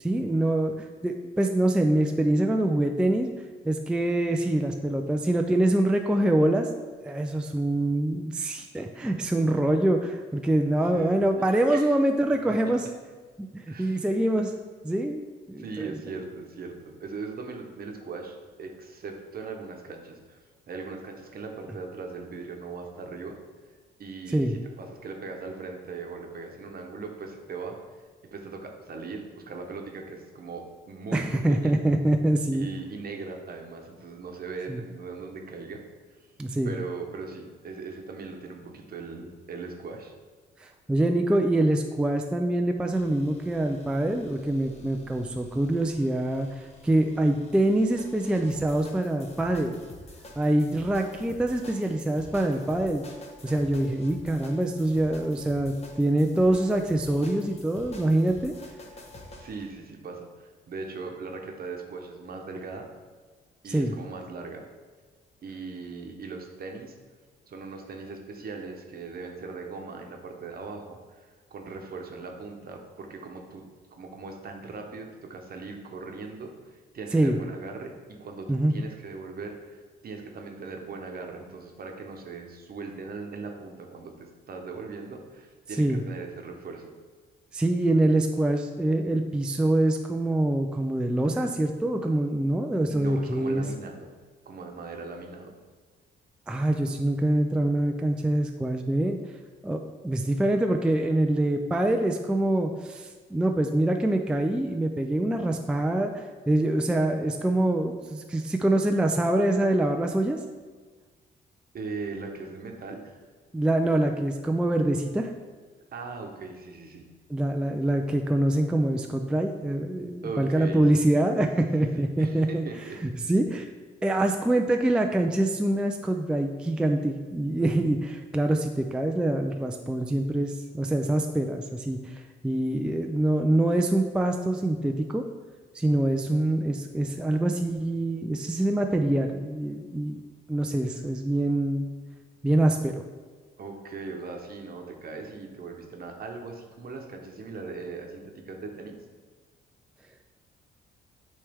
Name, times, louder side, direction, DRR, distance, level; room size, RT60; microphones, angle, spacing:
voice 1, 0.0-3.3 3.7-6.7 7.0-12.8 13.4-14.5 14.8-15.2 15.5-15.9 24.3-24.5 31.1-32.7 34.7-34.8 36.4-36.8 40.6-49.8 50.4-53.0 53.4-58.5 63.6-63.9 77.1-77.4 78.5-78.7 85.8-86.0 87.5-93.7 96.5-99.2 99.6-110.4 113.5-115.3 117.3-122.6 123.0-123.7 124.0-135.2 135.7-140.2 140.5-141.9 142.4-143.0, right 1 dB, 5° right, 4 dB, 0.3 m, -25 dB
voice 2, 10.9-11.9 12.5-12.6 13.7-14.1 15.6-20.4 20.7-23.4 24.0-27.8 28.3-31.7 32.5-35.8 36.6-40.1 59.0-59.1 59.4-62.9 63.6-64.7 65.4-67.0 67.5-73.6 73.9-86.9 92.9-94.1 94.5-95.5 111.7-113.2 115.9-117.0 120.2-121.0 121.7-123.0 143.6-148.9, right 4 dB, 50° right, 3 dB, 1.0 m, -39 dB
sound 1, 42.9-59.7, left 2 dB, 30° left, 1.0 m, -48 dB
8.6 x 3.3 x 3.5 m, 1.5 s
cardioid pair, 90°, 20 cm